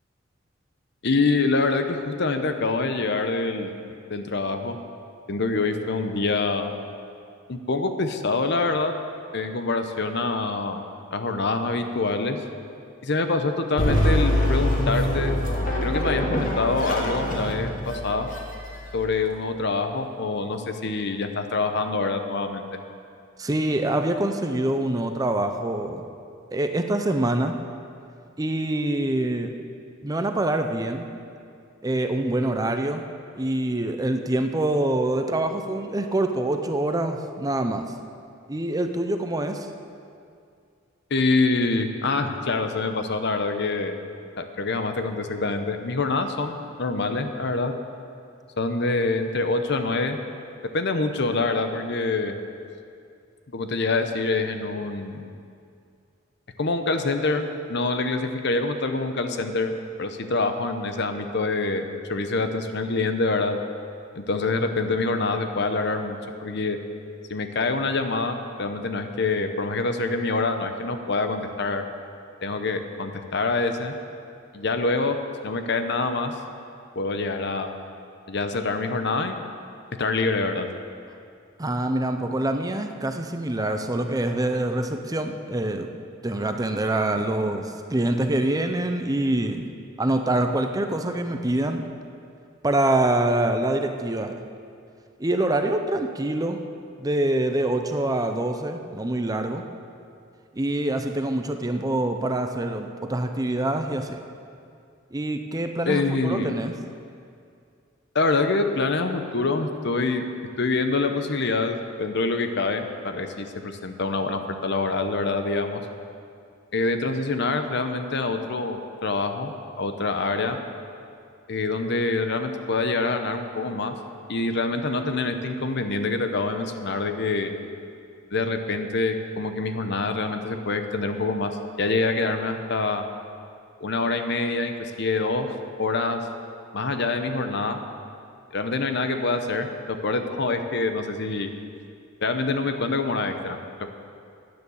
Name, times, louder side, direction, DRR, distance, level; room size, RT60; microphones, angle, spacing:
voice 1, 1.0-3.8 4.1-4.8 5.3-6.7 7.5-8.9 9.3-10.8 11.1-12.4 13.0-15.3 15.8-18.3 18.9-22.7 41.1-43.9 44.4-47.7 48.6-50.2 50.7-52.4 53.5-55.2 56.6-59.7 60.0-63.6 64.1-66.8 67.3-71.8 72.4-73.9 74.5-75.2 75.4-76.3 76.9-77.7 78.3-79.4 80.0-80.7 105.9-106.5 108.1-110.2 110.6-115.8 116.7-120.6 121.5-123.9 124.3-127.5 128.3-131.5 131.8-133.0 133.8-135.5 135.8-136.2 136.7-137.8 138.5-141.5 142.2-143.6, left 3 dB, 60° left, 7 dB, 0.9 m, -25 dB
sound 1, 13.8-19.3, left 1 dB, 45° left, 1.7 m, -25 dB
voice 2, 23.4-26.0 26.5-27.5 28.4-29.5 30.0-31.1 31.8-33.0 33.3-37.8 38.5-39.7 81.6-85.9 86.2-89.7 90.0-91.9 92.6-94.4 95.2-96.6 97.0-99.6 100.6-104.2 105.1-106.7, right 1 dB, 20° right, 6 dB, 0.6 m, -25 dB
10.5 x 9.8 x 7.0 m, 2.4 s
head